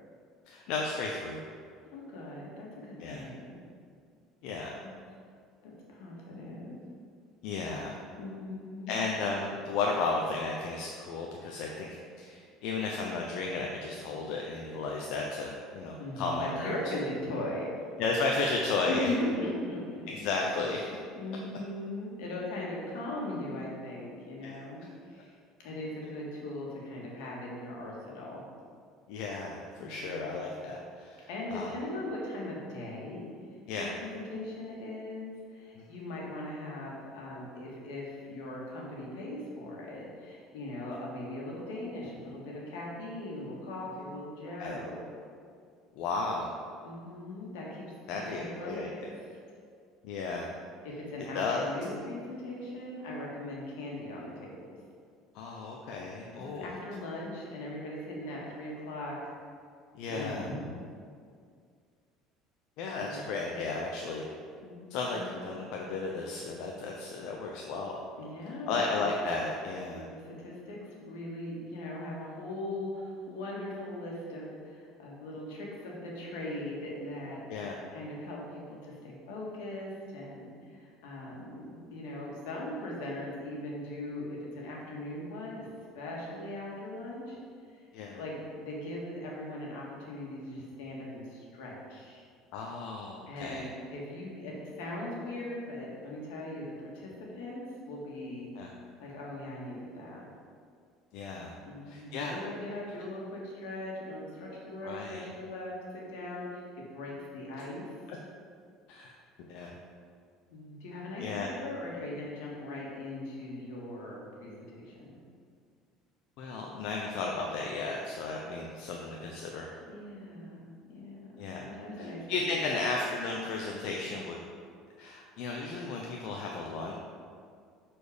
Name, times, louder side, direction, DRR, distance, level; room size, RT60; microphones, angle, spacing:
voice 1, 0.5-1.4 3.0-3.3 4.4-4.7 7.4-7.9 8.9-16.8 18.0-19.1 20.1-20.9 24.4-24.6 29.1-31.7 33.7-33.9 35.8-35.9 44.6-44.8 46.0-46.5 48.1-48.9 50.0-50.5 51.3-51.7 55.3-56.7 59.9-60.5 62.8-64.3 64.9-68.0 68.7-70.0 77.5-77.8 87.9-88.2 92.5-93.6 98.5-98.7 101.1-101.5 101.9-102.4 104.8-105.2 108.1-108.2 108.9-109.7 111.2-111.5 116.4-119.7 121.4-121.7 122.0-124.4 125.0-126.9, left 3 dB, 70° left, -1 dB, 0.7 m, -34 dB
voice 2, 1.9-3.7 4.8-4.9 5.6-6.8 8.2-9.0 16.0-17.8 18.9-20.1 21.2-25.4 25.6-28.4 29.8-30.5 31.3-45.0 46.8-49.1 50.8-54.7 56.3-59.3 60.1-60.8 63.0-63.5 64.6-65.4 68.2-69.1 69.9-77.6 77.9-85.7 85.9-87.4 87.7-87.8 88.1-92.3 93.3-100.2 101.6-107.9 110.5-115.2 119.9-122.7, left 1 dB, 90° left, -3 dB, 1.8 m, -39 dB
6.8 x 4.3 x 5.0 m, 2.2 s
cardioid pair, 115°, 0 cm